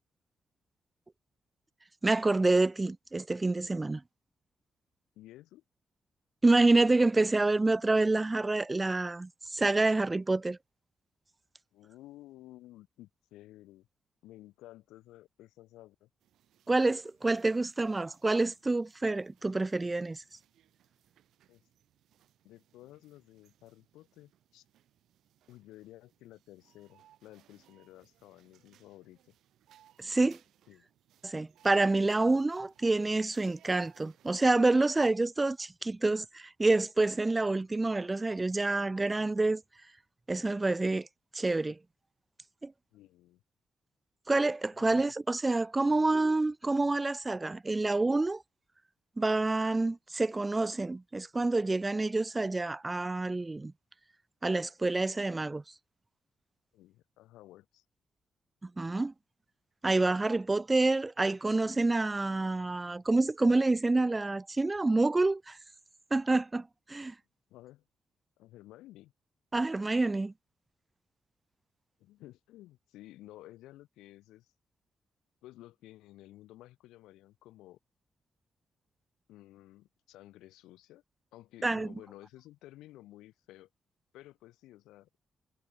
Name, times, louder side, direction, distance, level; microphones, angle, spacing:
voice 1, 2.0-4.0 6.4-10.6 16.7-20.2 30.0-30.4 31.2-39.6 40.3-41.1 41.3-41.8 42.6-42.7 44.3-48.4 49.2-53.7 54.4-55.6 58.6-59.1 59.8-65.6 66.1-67.1 69.5-70.3 81.6-81.9, right 2 dB, 25° right, 0.4 m, -28 dB
voice 2, 5.1-5.6 11.7-13.9 14.2-16.1 21.5-21.6 22.4-24.6 25.5-29.3 30.7-30.9 42.9-43.4 44.8-45.0 45.9-46.1 56.7-57.8 67.5-67.8 68.4-69.1 72.0-74.5 75.4-77.8 79.3-81.0 81.3-83.7 84.1-85.2, left 16 dB, 80° left, 1.5 m, -53 dB
sound 1, 16.2-34.4, right 11 dB, 75° right, 5.2 m, -67 dB
hypercardioid pair, 40°, 0 cm